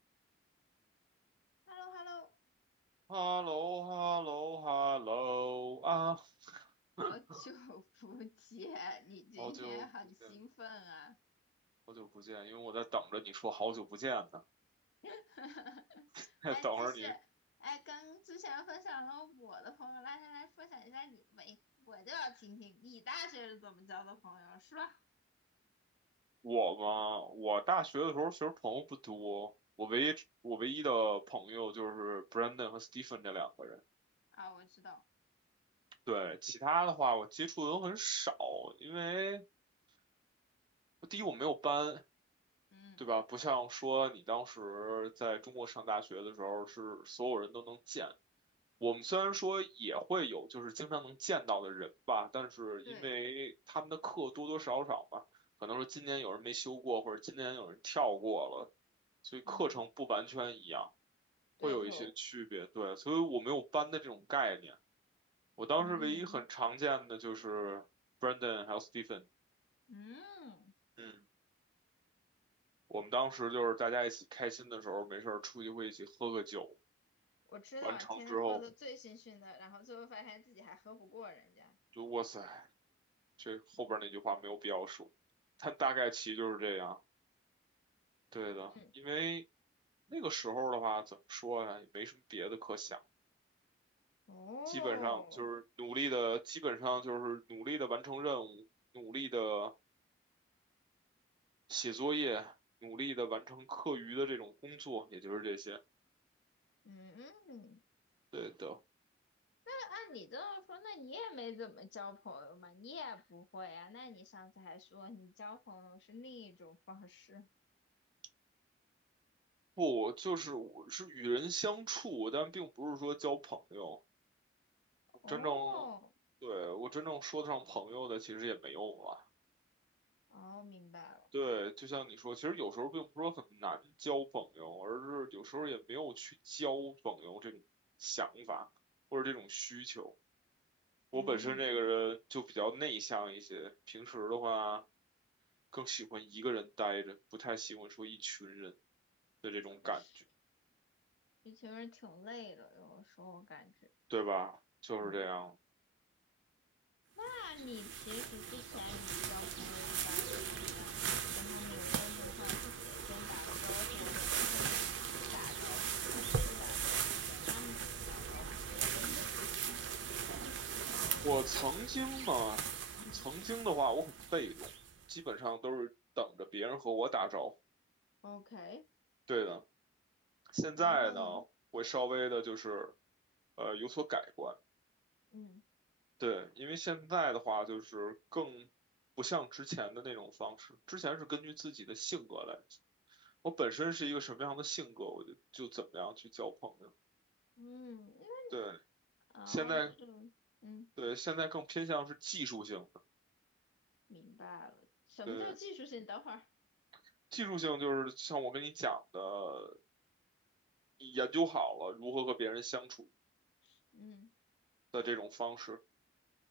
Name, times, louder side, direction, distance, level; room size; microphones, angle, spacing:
voice 1, 1.7-2.3 7.0-11.2 15.0-17.2 17.6-25.0 34.4-35.0 42.7-43.0 52.9-53.1 59.4-59.7 61.6-62.1 65.8-66.4 69.9-70.7 77.5-81.8 88.7-88.9 94.3-95.6 106.8-107.8 109.7-117.5 125.2-126.1 130.3-131.3 141.1-141.8 149.8-150.1 151.4-153.7 155.0-155.3 157.2-164.9 165.2-168.8 173.0-173.3 178.2-178.9 180.8-181.4 185.3-185.6 197.6-198.6 199.3-200.3 200.6-200.9 204.1-206.5 213.6-214.3, left 4 dB, 75° left, 0.5 m, -48 dB
voice 2, 3.1-6.7 7.0-7.4 9.4-9.8 11.9-14.4 16.2-17.1 26.4-29.5 29.8-33.8 36.1-39.4 41.1-42.0 43.0-48.1 48.8-55.2 55.6-58.7 59.3-60.9 61.6-64.8 65.6-67.8 68.2-69.2 71.0-71.2 72.9-76.7 77.8-78.6 81.9-82.7 83.4-85.1 85.6-87.0 88.3-89.4 90.1-93.0 94.7-98.6 98.9-99.7 101.7-102.5 102.8-105.8 108.3-108.8 119.8-124.0 125.3-125.8 126.4-129.2 131.3-137.6 138.0-138.7 139.1-140.1 141.1-144.8 145.7-148.7 149.4-150.2 154.1-155.6 171.2-172.6 173.1-174.7 175.1-175.9 176.2-177.5 179.3-179.6 180.5-181.4 181.7-182.9 183.6-184.6 186.2-188.7 189.2-192.6 193.4-196.9 198.5-198.8 199.5-199.9 201.0-202.9 205.3-205.5 207.3-209.7 211.0-213.1 214.9-215.8, right 3 dB, 25° right, 0.3 m, -38 dB
sound 1, 157.3-175.0, right 7 dB, 90° right, 0.5 m, -39 dB
2.6 x 2.3 x 2.8 m
head